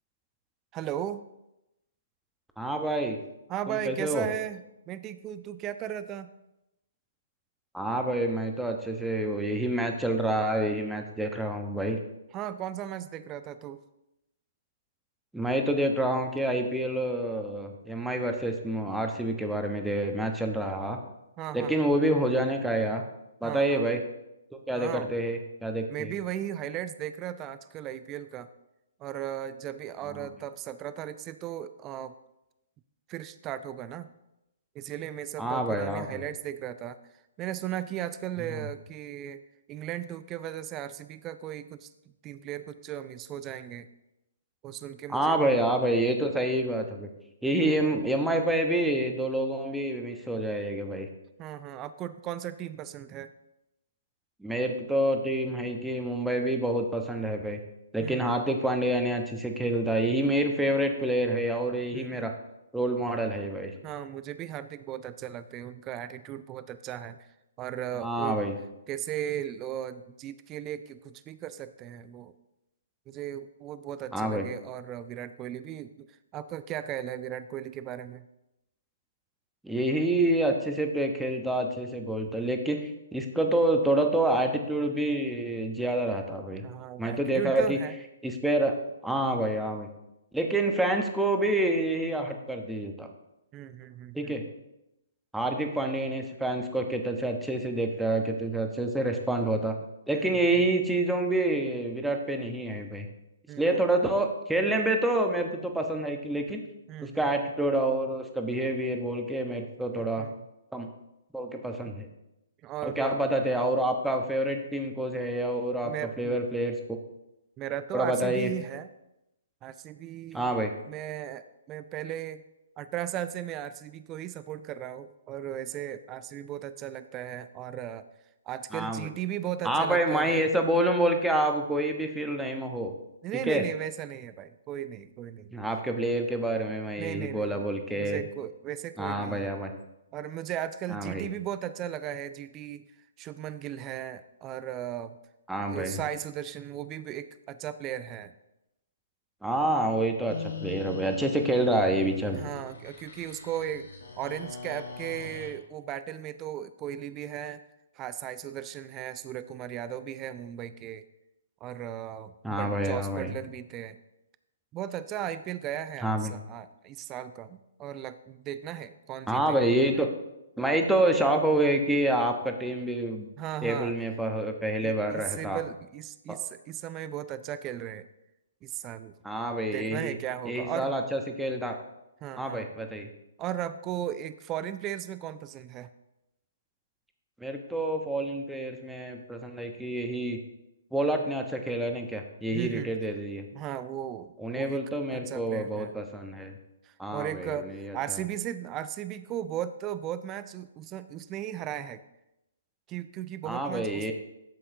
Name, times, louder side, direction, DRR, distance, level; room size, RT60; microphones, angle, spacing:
voice 1, 0.7-1.2 3.5-6.3 12.3-13.8 21.4-21.7 23.4-23.8 24.7-25.1 25.9-28.5 29.0-32.1 33.1-34.1 34.8-37.0 37.4-39.4 39.7-41.9 42.2-43.9 44.6-45.4 47.6-47.8 51.4-53.3 58.0-58.3 61.9-62.3 63.8-67.2 67.6-68.4 68.9-72.3 73.1-78.2 86.6-87.9 93.5-94.4 100.1-100.3 103.5-103.8 106.9-107.2 110.2-110.3 112.6-113.1 115.8-116.4 117.6-118.9 119.6-120.5 120.9-122.4 122.8-128.1 128.5-130.5 133.2-135.5 137.0-137.6 137.9-139.5 140.1-142.8 143.2-145.2 145.7-148.3 152.3-153.9 154.2-157.6 158.0-161.0 161.6-164.0 164.7-169.8 173.4-173.9 174.8-178.1 178.6-179.1 179.7-180.9 182.2-182.7 183.4-185.9 192.5-192.9 193.5-194.8 195.1-195.9 196.8-202.0 202.9-204.1, right 11 dB, 25° right, 13 dB, 0.4 m, -36 dB
voice 2, 2.6-3.2 3.7-4.3 7.7-12.0 15.3-21.0 21.5-23.0 23.4-24.0 24.5-26.1 30.0-30.3 35.4-36.2 38.4-38.7 45.1-47.1 47.4-51.1 54.4-57.6 57.9-62.3 62.7-63.7 68.0-68.5 74.1-74.5 79.6-86.6 87.0-87.8 88.2-88.8 89.0-89.9 90.3-93.1 94.1-94.4 95.3-99.8 100.1-103.1 103.6-106.6 107.0-110.3 110.7-110.9 111.3-112.1 112.8-117.0 117.9-118.5 120.3-120.7 128.7-129.1 129.6-132.9 133.4-133.6 135.5-138.2 139.0-139.7 140.9-141.3 145.5-146.0 149.4-152.4 162.4-163.3 166.0-166.3 169.3-170.1 170.6-173.3 173.6-175.6 176.3-176.4 179.2-180.2 180.5-181.7 182.4-183.1 187.4-190.4 190.9-193.5 194.4-196.6 197.0-198.2 203.4-204.1, right 1 dB, 5° right, 3 dB, 0.9 m, -28 dB
sound 1, 150.3-155.5, left 3 dB, 75° left, 1.5 m, -40 dB
11.5 x 7.6 x 2.7 m, 0.89 s
figure-of-eight pair, 125°, 0 cm